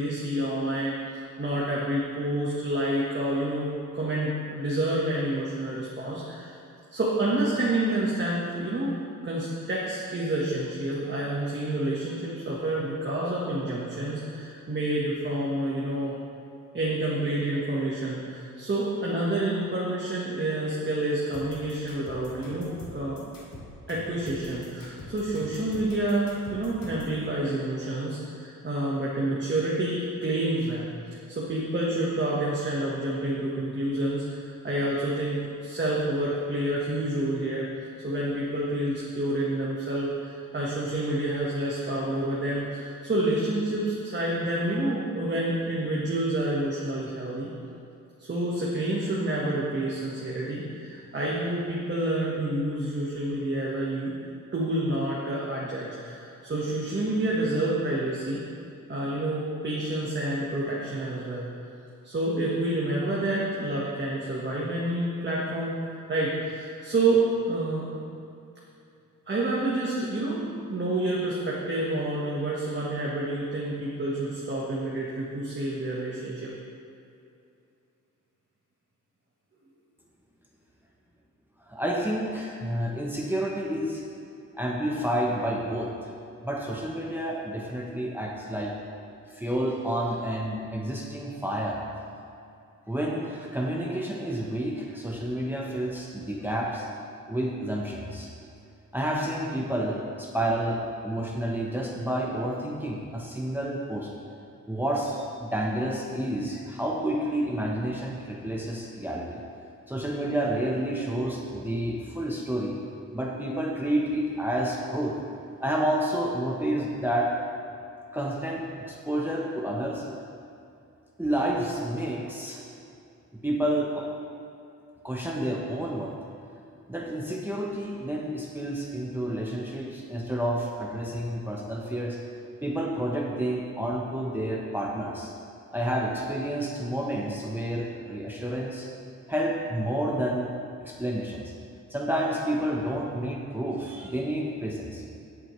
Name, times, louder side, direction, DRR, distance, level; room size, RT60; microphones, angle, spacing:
voice 1, 0.0-3.7 3.9-6.5 6.9-8.9 9.2-16.1 16.7-23.2 23.9-30.9 31.3-37.7 38.0-47.5 48.2-54.1 54.5-58.4 58.9-61.5 62.0-65.8 66.1-67.9 69.3-76.5, right 1 dB, 35° right, -5 dB, 1.4 m, -28 dB
sound 1, 21.3-27.2, left 2 dB, 85° left, 2.8 m, -44 dB
voice 2, 81.7-84.0 84.6-86.1 86.4-88.7 89.3-91.8 92.9-96.9 97.3-98.3 98.9-104.1 104.7-109.4 109.9-112.8 113.1-115.2 115.6-117.3 118.1-120.0 121.2-122.6 123.4-124.1 125.0-126.1 126.9-132.2 132.6-135.3 135.7-138.9 139.3-140.5 140.8-141.5 141.9-145.0, right 1 dB, 5° right, -3 dB, 1.0 m, -29 dB
17.0 x 7.7 x 3.2 m, 2.6 s
wide cardioid pair, 140°, 33 cm